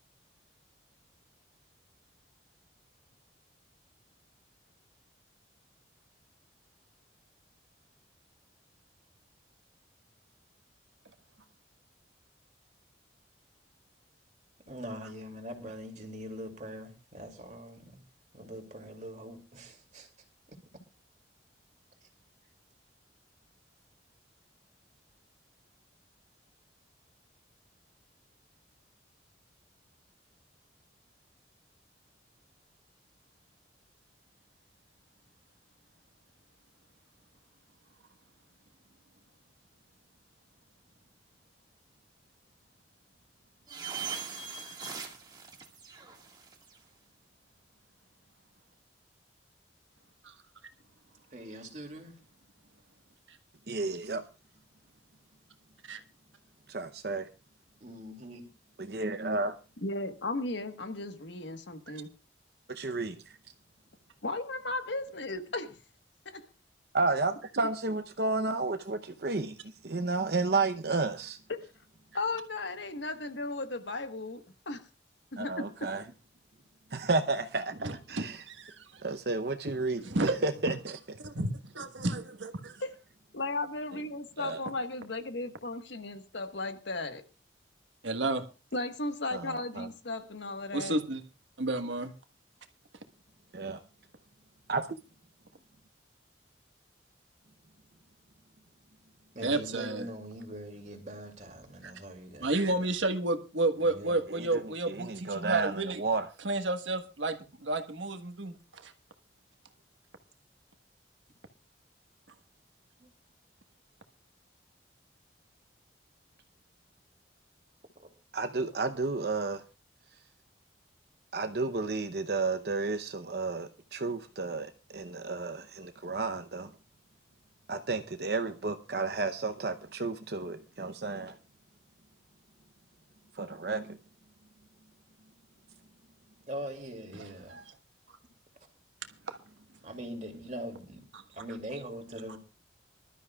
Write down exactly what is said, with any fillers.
Nah, yeah, man, that brother, he just need a little prayer. That's all. A little prayer, a little hope. Hey, y'all still there? Yeah, yep. Trying to say. Mm-hmm. But yeah, uh, yeah, I'm here. I'm just reading something. What you read? Why you in my business? Ah, y'all trying to see what's going on, what what you read, you know, enlighten us. Oh no, it ain't nothing doing with the Bible. Oh, okay. I said, what you read? Like I've been reading stuff on like executive function and stuff like that. Hello. Like some psychology uh, uh, stuff and all of that. What's sister about more? Yeah. I think. Baptized. You know when you ready to get baptized, man. That's all you got. Man, you want me to show you what what what yeah, what, what your what your book teach you how to really cleanse yourself like like the Muslims do? I do I do uh I do believe that uh there is some uh truth uh, in the uh in the Quran though. I think that every book gotta have some type of truth to it, you know what I'm saying? For the record. Oh yeah, yeah. I mean, you know, I mean they hold to the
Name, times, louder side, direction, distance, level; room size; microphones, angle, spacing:
voice 1, 14.7-18.0 18.3-20.1 20.5-20.6 51.3-52.2 57.8-58.4 99.3-102.9 103.8-104.2 113.0-113.1 118.0-118.1 136.5-137.6 139.8-141.0 141.4-142.4, equal, 40° right, 2.6 m, -42 dB
sound 1, 43.7-46.7, right 6 dB, 20° right, 1.8 m, -40 dB
voice 2, 53.7-54.2 56.7-57.3 58.8-59.5 62.7-63.2 66.9-69.6 69.8-71.4 75.4-76.0 76.9-77.7 78.1-78.4 79.0-80.0 80.4-81.0 84.4-84.6 89.3-89.9 93.5-93.8 94.7-94.9 104.4-104.5 104.9-106.2 118.3-119.6 121.3-126.7 127.7-131.4 133.4-134.0, right 3 dB, 55° right, 0.8 m, -32 dB
voice 3, 59.8-62.1 64.2-65.8 66.2-66.4 72.1-74.4 74.7-74.8 75.3-75.9 82.8-82.9 83.3-87.2 88.7-91.0, left 2 dB, 80° left, 1.4 m, -35 dB
voice 4, 77.8-79.0 80.0-80.3 81.2-82.7 88.0-88.4 90.7-91.2 91.6-92.1 99.4-100.0 101.8-101.9 102.4-106.0 106.4-108.9 137.2-137.6 139.3-139.4, right 2 dB, 90° right, 1.5 m, -31 dB
25.0 x 12.5 x 2.4 m
head